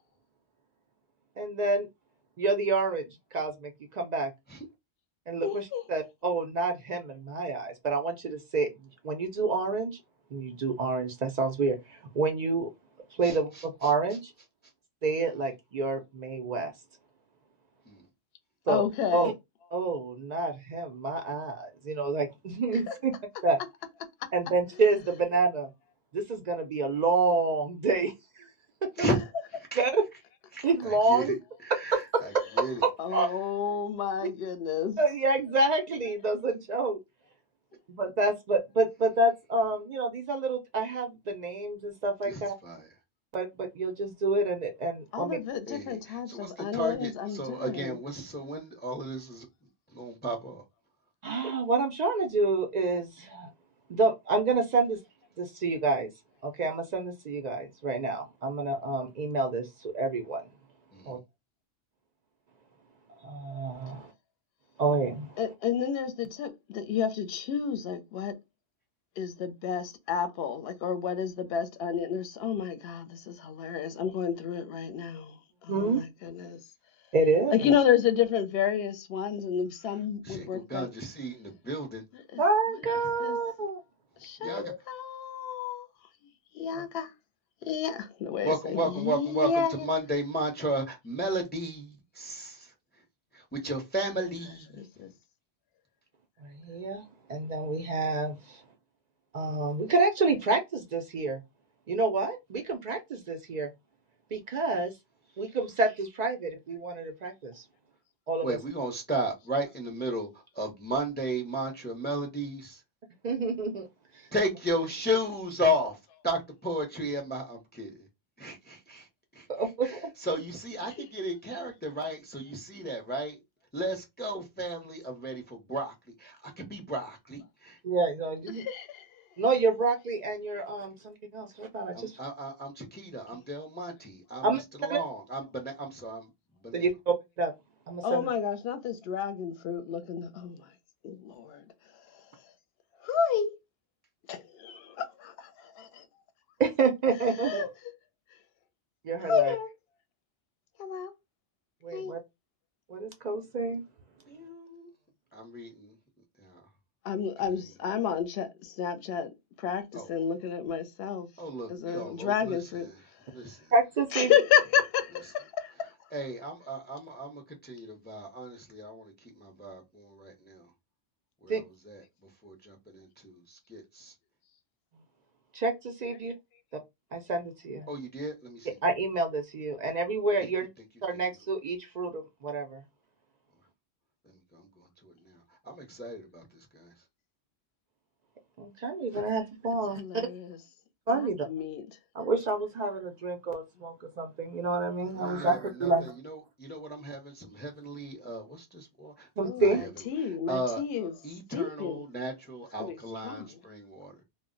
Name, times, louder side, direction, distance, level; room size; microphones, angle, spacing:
voice 1, 1.4-1.9 2.4-3.0 3.3-4.3 5.3-8.7 9.0-10.0 10.3-12.7 13.1-14.3 15.0-16.7 18.7-18.8 19.1-19.3 19.7-23.1 23.4-23.6 24.3-25.7 26.1-28.1 29.8-30.0 30.6-31.4 31.9-32.4 32.8-33.3 34.2-34.3 35.0-37.0 37.9-42.6 43.3-45.4 51.2-53.5 53.9-55.0 55.4-56.1 56.4-60.4 61.1-61.2 63.2-64.1 64.8-65.3 75.7-76.0 77.1-77.6 82.4-83.8 86.8-86.9 96.4-97.0 97.3-98.6 99.3-101.4 101.9-103.7 104.3-104.9 105.4-107.6 108.3-108.6 113.2-113.9 119.5-120.1 127.8-128.6 129.4-132.2 134.4-134.6 134.9-135.0 136.7-137.5 137.9-138.3 146.6-147.7 149.0-149.5 151.8-152.2 152.9-153.8 163.7-164.3 171.5-171.6 175.5-176.3 176.7-176.8 177.1-177.9 178.8-180.7 181.0-182.8 188.6-190.3 191.1-191.5 192.1-196.1 199.4-199.8, right 3 dB, 65° right, 0.4 m, -28 dB
voice 2, 5.4-5.8 18.7-19.3 22.7-23.0 24.7-25.2 29.0-29.4 32.4-35.0 45.1-48.0 65.4-68.3 69.2-75.4 75.6-76.6 77.5-80.9 82.3-82.4 82.7-82.9 83.2-83.4 84.2-85.9 86.5-87.1 87.7-89.9 94.2-94.3 94.8-95.1 120.9-121.1 128.5-129.0 138.0-140.6 141.0-141.6 143.0-143.5 144.3-145.5 145.8-146.0 147.1-147.9 149.2-149.7 150.8-151.1 151.9-152.1 157.1-159.3 159.6-161.3 161.7-162.9 164.1-165.7 189.9-190.6 191.1-191.9 199.4-201.1 201.5-202.0 202.8-203.0 203.2-203.5, left 8 dB, 65° left, 0.7 m, -30 dB
voice 3, 13.2-13.9 17.9-18.0 29.0-29.2 29.5-29.8 30.5-31.4 31.6-32.8 42.2-42.9 45.7-49.5 49.9-50.6 60.9-61.2 80.2-82.0 84.4-84.7 88.4-92.7 93.3-94.8 108.4-112.8 114.3-116.0 116.2-118.1 118.4-119.1 119.3-119.5 119.8-123.4 123.7-127.8 131.9-136.3 136.6-136.9 154.3-154.9 155.3-155.9 156.4-156.6 159.9-160.2 161.4-163.0 163.3-163.7 166.1-170.7 171.4-172.0 172.4-174.1 177.9-178.7 180.4-180.5 184.3-185.4 185.6-186.9 195.1-199.3 199.6-199.9 200.2-200.8 201.2-204.1, right 1 dB, 15° left, 0.4 m, -35 dB
2.1 x 2.0 x 3.7 m
omnidirectional pair, 1.2 m